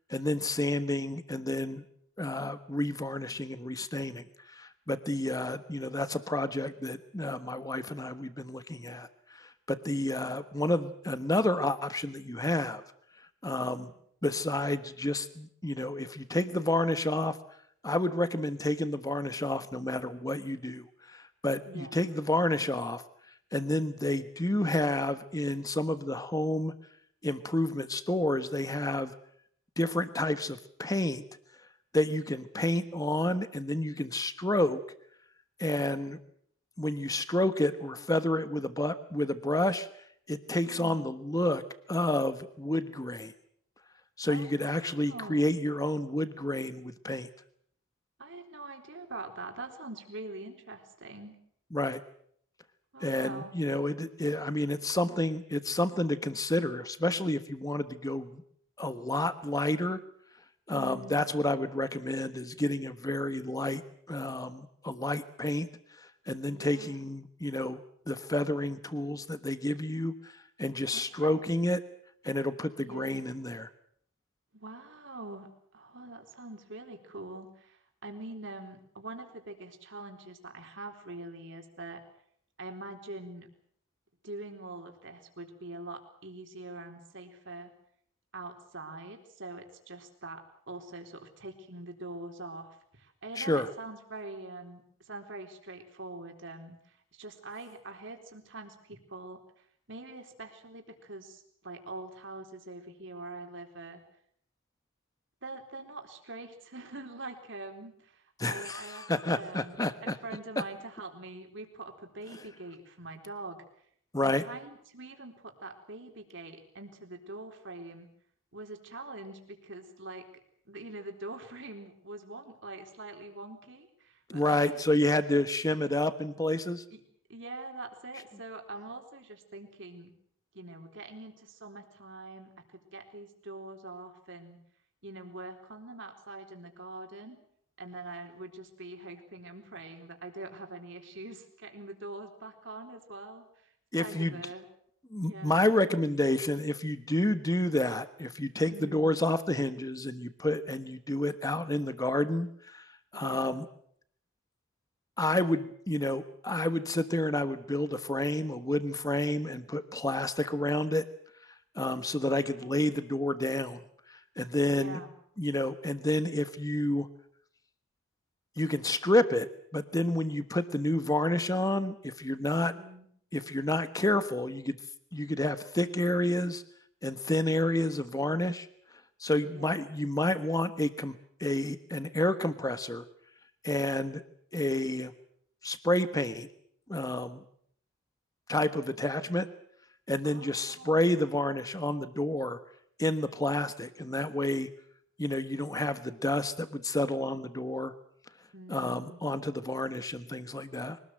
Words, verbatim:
and then sanding, and then uh, revarnishing and restaining. But the, uh, you know, that's a project that uh, my wife and I, we've been looking at. But the, uh, one of, another option that you have, um, besides just, you know, if you take the varnish off, I would recommend taking the varnish off no matter what you do. But you take the varnish off, and then they do have in some of the home improvement stores, they have different types of paint that you can paint on, and then you can stroke. And when you stroke it or feather it with a but with a brush, it takes on the look of wood grain. So you could actually create your own wood grain with paint. I had no idea about that. That sounds really interesting. Right. Wow. And you know, it, it, I mean, it's something, it's something to consider, especially if you wanted to go a lot lighter. Um, that's what I would recommend, is getting a very light, um, a light paint, and then taking, you know, the feathering tools that they give you and just stroking it, and it'll put the grain in there. Wow. Oh, that sounds really cool. I mean, um, one of the biggest challenges that I have really is that I imagine doing all of this would be a lot easier and safer outside. So it's just that also sort of taking the doors off. I Sure. It sounds very um it sounds very straightforward. Um it's just I I heard sometimes people, maybe especially because like old houses over here where I live, are they're they're not straight. like um I, I asked um, a friend of mine to help me. We put up a baby gate for my dog. Right. Trying to even put that baby gate into the door frame was a challenge because, like, you know, the door frame was one like slightly wonky. Right. So you had to shim it up in places. Yeah, that's it. So I'm also just thinking, you know, we're getting into summertime. I could get these doors off and, you know, work on them outside in the garden. And then I would just be hoping and praying that I don't have any issues getting the doors back on as well. If you, yeah. My recommendation, if you do do that, if you take the doors off the hinges and you put, and you do it out in the garden, um, I would, you know, I would sit there and I would build a frame, a wooden frame, and put plastic around it, um, so that I could lay the door down. And then, yeah. you know, and then if you, you can strip it, but then when you put the new varnish on, if you're not, if you're not careful, you could, you could have thick areas and thin areas of varnish. So you might, you might want a, a, an air compressor and a spray paint um, type of attachment, and then just spray the varnish on the door in the plastic. And that way, you know, you don't have the dust that would settle on the door um, onto the varnish and things like that.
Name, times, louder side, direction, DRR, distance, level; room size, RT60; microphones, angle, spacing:
voice 1, 0.1-1.8 2.2-12.8 13.4-13.9 14.2-17.4 17.8-23.0 23.5-26.7 27.2-29.1 29.8-31.2 31.9-34.8 35.6-36.2 36.8-39.9 40.3-41.6 41.9-43.3 44.2-47.3 51.7-52.0 53.0-58.4 58.8-60.0 60.7-63.8 64.1-65.7 66.0-71.8 72.2-73.7 93.4-93.7 108.4-110.2 114.1-114.4 124.3-126.8 143.9-144.3 145.1-153.7 155.2-161.0 161.7-163.8 164.1-165.0 165.4-167.1 168.6-169.5 169.7-172.7 173.3-174.8 175.1-176.6 177.0-178.7 179.2-183.0 183.6-184.2 184.5-185.1 185.6-186.5 186.9-187.4 188.5-189.5 190.1-192.6 193.0-194.7 195.2-197.9 198.7-201.0, left 1 dB, 15° left, 12 dB, 1.3 m, -30 dB
voice 2, 21.7-22.0 40.6-41.0 44.3-45.4 48.2-51.4 52.9-53.6 60.7-61.3 66.5-67.0 70.9-71.4 72.8-73.2 74.5-82.0 82.6-83.5 84.2-87.7 88.3-99.4 99.9-104.0 105.4-113.6 114.2-118.1 118.5-120.3 120.7-125.0 125.3-125.4 126.9-127.0 127.3-130.1 130.5-134.6 135.0-137.4 137.8-143.5 144.0-144.6 145.3-145.6 148.7-149.1 153.1-153.6 162.3-163.0 164.6-165.2 172.5-173.1 177.6-178.4 179.5-179.9 190.2-191.0 198.5-199.2, right 2 dB, 60° right, 4 dB, 4.0 m, -44 dB
24.5 x 19.5 x 7.8 m, 0.66 s
head